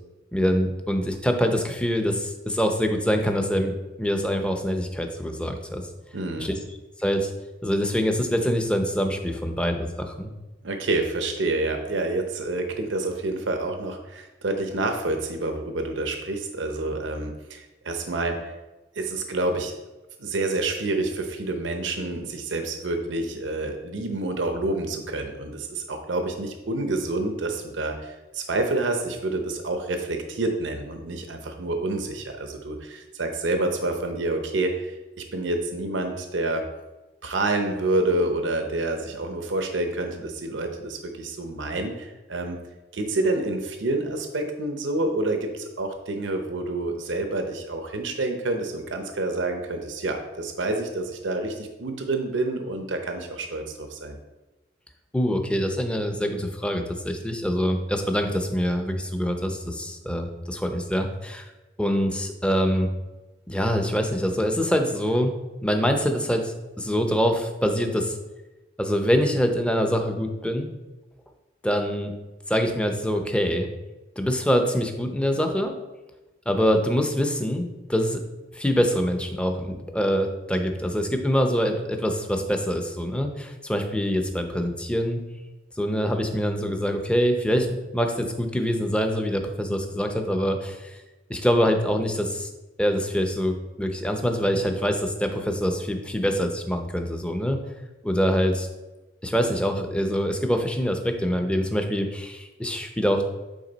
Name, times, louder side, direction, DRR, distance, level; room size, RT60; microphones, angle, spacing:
voice 1, 0.3-5.8 6.4-6.5 7.0-7.3 7.6-10.3 55.1-61.5 61.8-62.9 63.5-65.3 65.6-68.1 68.8-70.7 71.6-72.1 72.5-73.7 74.2-75.8 76.5-78.2 78.5-85.2 85.8-87.7 87.9-91.0 91.3-92.5 92.8-97.6 98.0-98.7 99.2-103.2, equal, 5° left, 5 dB, 0.6 m, -25 dB
voice 2, 6.1-6.5 10.6-18.5 19.0-19.7 20.2-36.6 37.2-42.6 42.9-54.2, right 2 dB, 80° right, 5 dB, 0.8 m, -28 dB
8.9 x 3.7 x 4.0 m, 1.1 s
head